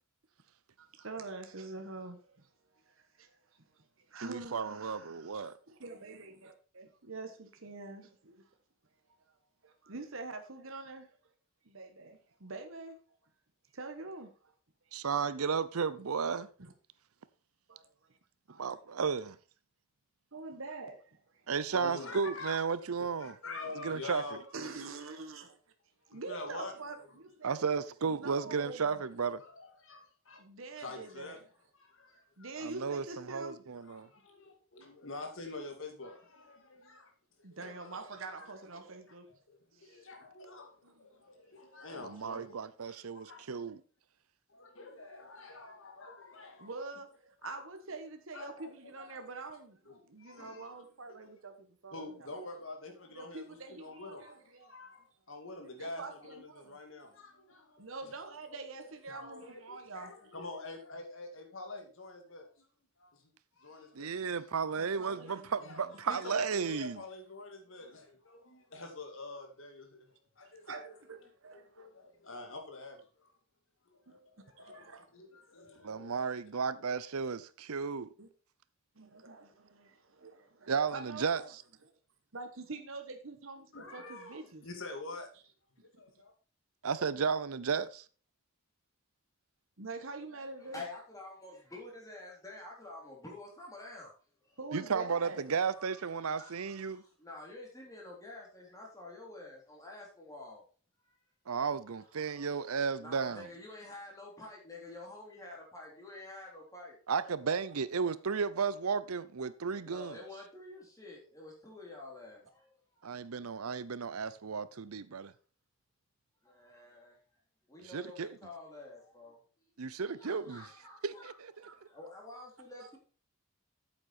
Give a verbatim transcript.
Your ass is a hoe. Can we fall in love or what? Yes, we can. You said have who get on there? Baby. Baby? Tell her get on. Sean, get up here, boy. My brother. Who is that? Hey, Sean Scoop, man, what you on? Let's get in traffic. Get yeah, what? I said Scoop, no. Let's get in traffic, brother. Damn. Damn, I know there's some hoes going on. No, I seen on your Facebook. Damn, I forgot I posted on Facebook. Damn, Mari Glock, that shit was cute. Well, I would tell you to tell your people to get on there, but I don't, you know, I don't part like with your people. So Who? Don't, don't worry about it. They freaking on here. I'm with them. I'm with them. The guys are doing this right now. No, don't add that ass in there. I'm removing all y'all. Come on, hey, hey, hey, hey, Parlay, join this bitch. Join this bitch. Yeah, Parlay. What's pa pa pa Parlay? Parlay, join this bitch. That's what, uh, Daniel said. Alright, I'm for the action. Lamari Glock, that shit was cute. Y'all in the Jets. Like, cause he knows that his homies can fuck his bitches. You said what? I said y'all in the Jets. Like, how you mad at this? Hey, I could almost blew his ass down. I could almost blew his stomach down. Who you talking about at the gas station when I seen you? Nah, you ain't seen me at no gas station. I saw your ass on Aspenwall. Oh, I was gonna fan your ass nah, down. Nigga, you ain't had no pipe, nigga. Your homie had a pipe. You ain't had no pipe. I could bang it. It was three of us walking with three guns. No, it wasn't three of shit. It was two of y'all ass. I ain't been on. I ain't been on Aspenwall too deep, brother. Man, we should have killed me. Ass, bro. You should have killed me. Why would you let you?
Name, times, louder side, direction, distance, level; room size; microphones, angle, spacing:
voice 1, 0.8-2.5 2.8-8.5 9.3-9.4 9.6-11.2 11.6-13.2 13.7-14.5 14.9-15.0 16.6-16.7 17.7-18.2 18.5-19.0 20.3-21.5 24.5-25.6 26.1-27.6 28.1-29.0 30.4-31.4 32.4-33.8 37.4-39.3 39.7-40.0 40.8-40.9 46.6-52.3 53.1-55.1 55.8-56.8 57.8-60.1 64.8-66.0 70.6-71.9 74.1-74.2 74.6-75.1 78.2-78.3 78.9-81.5 82.3-84.7 89.8-90.8 94.6-95.4 102.1-102.3 121.6-121.8 122.8-122.9, right 3 dB, 70° right, 1.3 m, -46 dB
voice 2, 4.2-5.5 14.9-16.5 18.6-19.4 21.5-23.3 23.8-24.2 27.4-29.4 32.6-34.1 42.0-43.8 63.9-67.0 75.8-78.1 80.7-81.4 86.8-88.0 94.7-97.0 101.5-103.5 107.1-110.2 113.0-115.3 117.8-118.4 119.8-120.6 121.0-121.5, right 5 dB, 90° right, 0.7 m, -34 dB
voice 3, 21.7-22.6 23.2-24.8 26.1-26.7 29.4-30.4 30.7-31.4 31.7-32.5 33.9-37.1 37.4-37.9 38.4-38.6 39.5-43.6 44.5-46.7 47.4-47.6 48.3-48.7 49.0-49.2 49.9-50.7 51.9-58.1 58.5-62.7 63.0-64.5 65.6-70.8 71.5-73.3 73.9-76.1 83.7-85.3 85.8-86.3, left 2 dB, 65° left, 2.3 m, -47 dB
voice 4, 90.6-94.1 94.4-94.6 95.5-95.9 96.3-100.6 101.0-101.2 102.3-107.0 109.7-113.0 116.4-117.2 117.7-119.4 119.8-121.3 121.6-123.0, left 2 dB, 15° left, 3.3 m, -49 dB
8.6 x 7.9 x 4.3 m
head